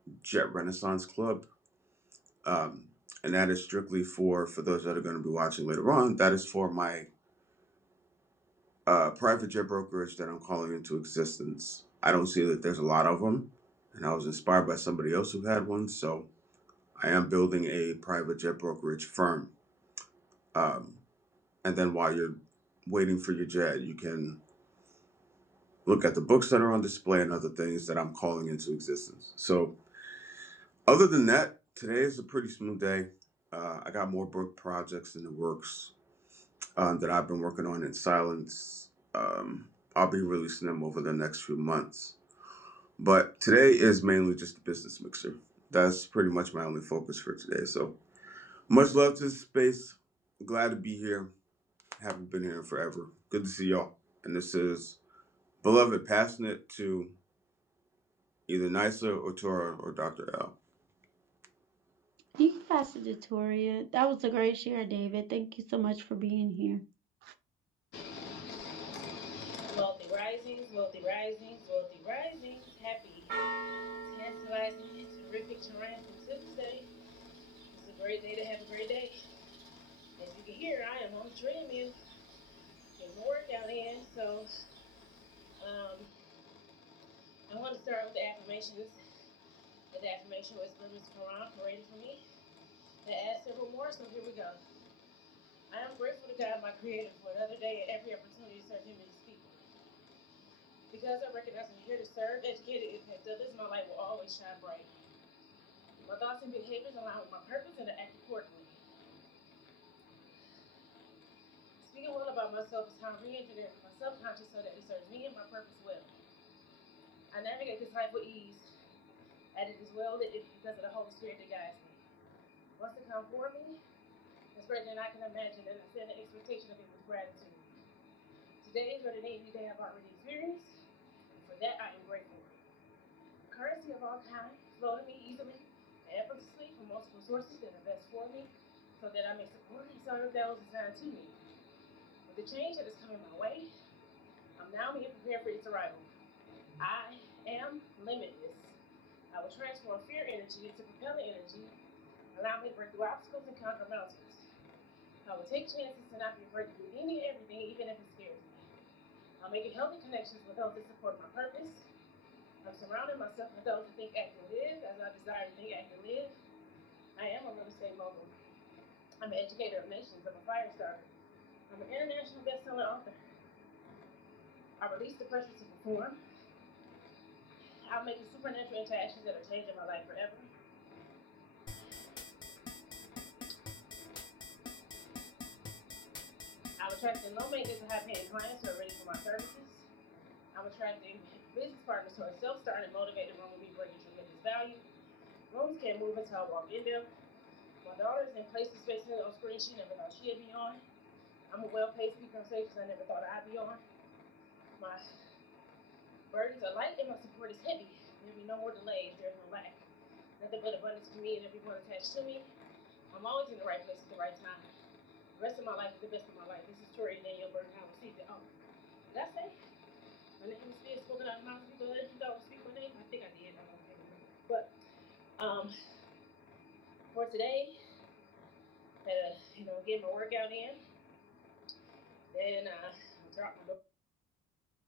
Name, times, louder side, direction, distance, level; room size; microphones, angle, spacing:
voice 1, 0.2-1.4 2.4-2.8 3.2-7.0 8.9-13.4 13.9-16.2 17.0-19.5 20.5-20.9 21.6-22.3 22.9-24.3 25.9-29.7 29.9-30.6 30.9-31.5 31.8-33.1 33.5-35.9 36.8-38.9 39.1-39.6 40.0-42.1 42.4-45.3 45.7-47.9 48.2-49.9 50.4-51.3 52.0-53.9 54.2-54.9 55.6-57.1 58.5-60.5, right 2 dB, 15° right, 0.4 m, -30 dB
voice 2, 62.3-66.8, right 9 dB, 80° right, 0.4 m, -31 dB
voice 3, 67.9-233.7, left 4 dB, 80° left, 0.8 m, -43 dB
Church bell, 72.2-86.0, right 2 dB, 60° right, 0.9 m, -48 dB
sound 1, 181.7-189.5, left 4 dB, 25° left, 0.6 m, -47 dB
2.3 x 2.1 x 3.2 m
cardioid pair, 110°, 17 cm